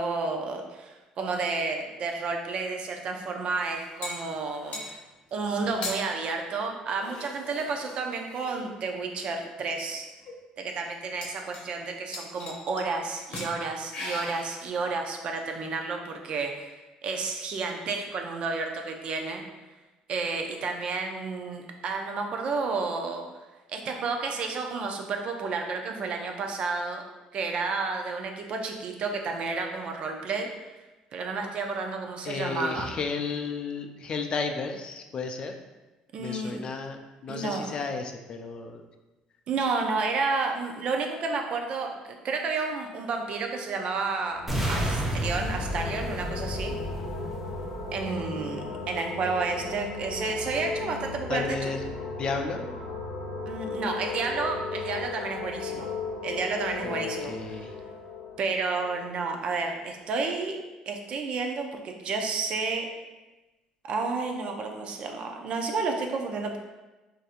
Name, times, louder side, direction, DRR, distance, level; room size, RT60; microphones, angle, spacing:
voice 1, 0.0-4.8 5.3-10.1 10.6-19.4 20.1-23.2 23.7-27.0 27.3-30.5 31.1-33.0 36.1-36.6 37.3-37.8 39.5-44.4 44.7-46.8 47.9-51.7 53.5-55.9 56.2-57.3 58.4-60.6 60.9-62.9 63.8-66.6, right 4 dB, 50° right, 3 dB, 0.4 m, -31 dB
sound 1, 3.6-5.0 5.5-6.0 6.9-8.6 9.4-9.5 9.9-10.0 10.2-10.3 11.2-11.9 12.1-12.8 13.1-13.6 13.9-14.7, left 2 dB, 55° left, 0.8 m, -39 dB
voice 2, 32.2-35.5 36.2-38.8 51.3-51.8 52.1-52.7 56.8-57.7, left 4 dB, 40° left, 5 dB, 0.3 m, -33 dB
sound 2, 44.1-59.7, left 4 dB, 85° left, 0.7 m, -36 dB
sound 3, 44.5-48.5, right 1 dB, 10° right, 0.6 m, -32 dB
4.0 x 2.6 x 2.5 m, 1.1 s
cardioid pair, 110°, 2 cm